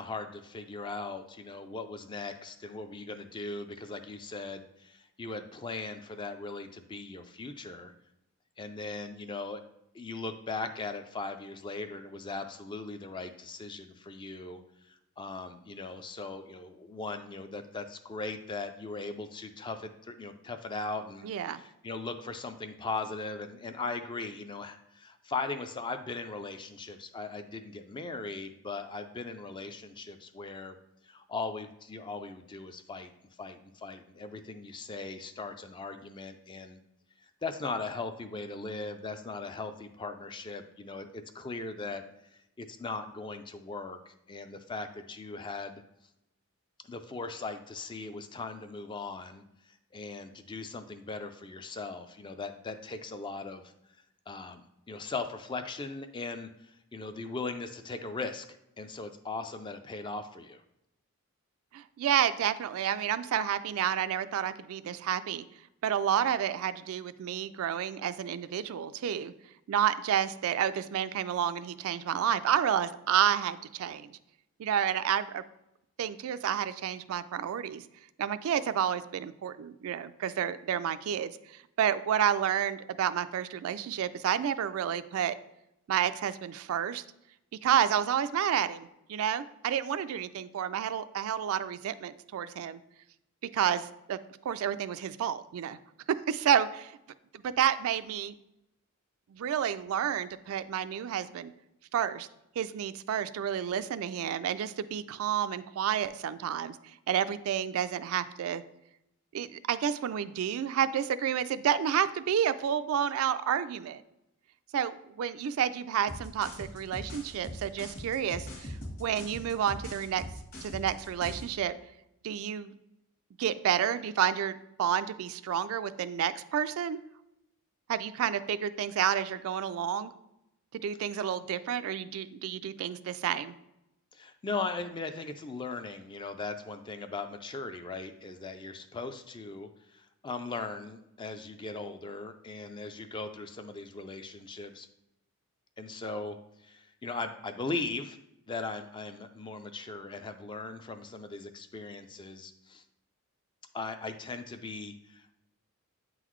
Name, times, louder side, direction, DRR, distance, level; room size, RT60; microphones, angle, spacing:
voice 1, 0.0-7.9 8.6-9.6 9.9-14.6 14.9-30.8 31.0-33.1 33.4-36.8 37.4-42.0 42.6-45.8 46.8-53.7 54.3-58.5 58.8-60.6 134.1-144.9 145.8-148.2 148.5-152.8 153.7-155.3, left 3 dB, 20° left, 9 dB, 0.3 m, -39 dB
voice 2, 21.2-21.6 61.7-65.4 65.8-69.3 69.7-74.1 74.6-75.4 76.0-77.8 78.2-85.4 85.9-87.0 87.6-92.8 93.5-94.2 94.4-95.8 96.3-96.9 97.3-98.3 99.3-101.5 101.9-102.3 102.6-106.8 107.1-108.6 109.3-114.0 114.7-120.2 120.6-121.7 122.2-122.7 123.4-127.0 127.9-130.1 130.8-133.5, right 9 dB, 70° right, 14 dB, 0.3 m, -30 dB
sound 1, 116.1-121.5, left 1 dB, 40° left, 1.3 m, -41 dB
8.2 x 3.9 x 3.0 m, 0.85 s
head